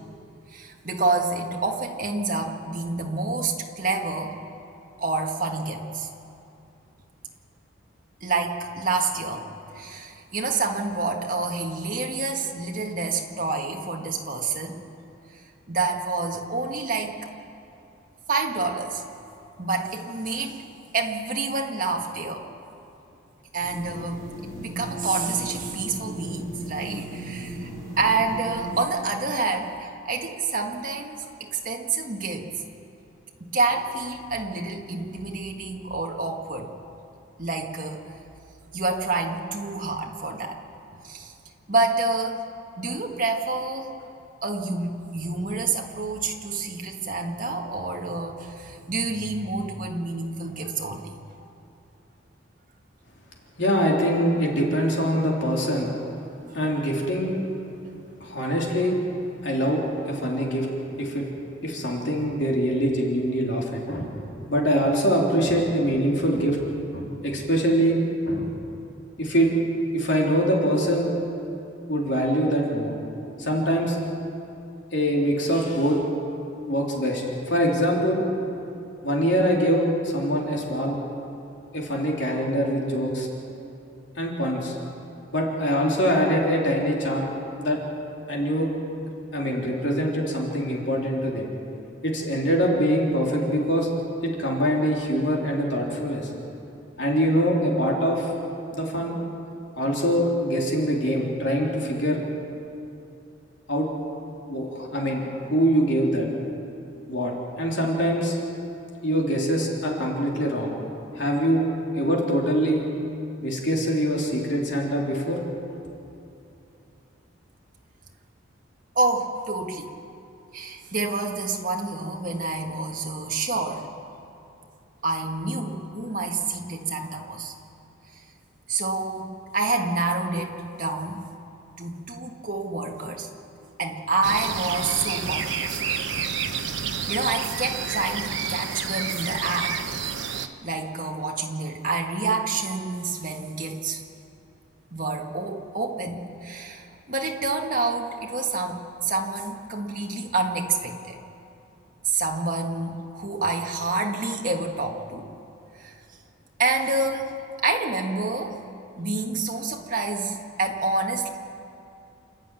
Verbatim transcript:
because it often ends up being the most clever or funny gifts. Like last year, you know, someone bought a hilarious little desk toy for this person that was only like five dollars, but it made everyone laugh there. And uh, it became a conversation piece for weeks, right? And uh, on the other hand, I think sometimes expensive gifts can feel a little intimidating or awkward, like uh, you are trying too hard for that. But uh, do you prefer a hum- humorous approach to Secret Santa, or uh, do you lean more toward meaningful gifts only? Yeah, I think it depends on the person. And gifting, honestly, I love a funny gift if it if something they really genuinely laugh at. But I also appreciate a meaningful gift, especially if it if I know the person would value that more. Sometimes a mix of both works best. For example, one year I gave someone a small, a funny calendar with jokes and puns, but I also added a tiny charm that I knew, I mean, represented something important to them. It's ended up being perfect because it combined a humor and a thoughtfulness. And you know, a part of the fun also guessing the game, trying to figure out, wh- I mean, who you gave that, what, and sometimes your guesses are completely wrong. Have you ever totally misguessed your secret Santa before? Oh, totally. There was this one year when I was uh, sure I knew who my secret Santa was. So I had narrowed it down to two co-workers and I was so confident. You know, I kept trying to catch them in the act, like uh, watching their eye reactions when gifts were o- open. But it turned out it was some someone completely unexpected, someone who I hardly ever talked to. And um, I remember being so surprised and honest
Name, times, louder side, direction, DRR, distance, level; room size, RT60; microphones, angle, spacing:
voice 1, 0.5-4.3 5.0-6.1 8.2-14.8 15.7-17.2 18.3-19.0 19.6-20.7 20.9-22.4 23.5-27.7 28.0-32.5 33.4-36.7 37.4-38.0 38.7-40.6 40.9-41.3 41.7-42.4 42.8-43.9 44.4-51.2 56.5-56.6 118.9-119.9 120.5-123.8 125.0-127.5 128.7-131.3 131.8-133.3 133.8-135.7 136.6-136.7 137.1-139.8 140.6-144.0 144.9-151.2 152.0-155.3 155.8-155.9 156.6-157.3 157.6-158.6 159.0-161.3, right 3 dB, 45° right, 2 dB, 1.7 m, -28 dB
sound 1, 23.6-28.8, right 1 dB, 15° right, 5.5 m, -36 dB
voice 2, 53.6-55.9 56.5-57.4 58.2-59.0 59.4-60.7 61.0-61.2 61.6-64.1 64.5-66.6 66.9-68.0 68.3-68.5 69.2-69.5 69.9-71.1 71.9-72.9 73.4-74.0 74.9-76.0 76.7-78.2 79.0-81.0 81.7-83.3 84.2-84.7 85.3-87.3 87.6-87.8 88.3-88.7 89.3-91.5 92.0-93.9 94.2-96.3 97.0-98.3 98.7-99.2 99.8-102.2 103.7-103.9 104.5-106.3 107.1-107.3 107.6-108.4 109.0-110.7 111.1-111.6 112.0-112.8 113.4-115.4, equal, 65° left, -1 dB, 3.5 m, -23 dB
sound 2, 134.2-140.5, right 7 dB, 70° right, 1.0 m, -29 dB
28.5 x 12.0 x 9.2 m, 2.7 s
head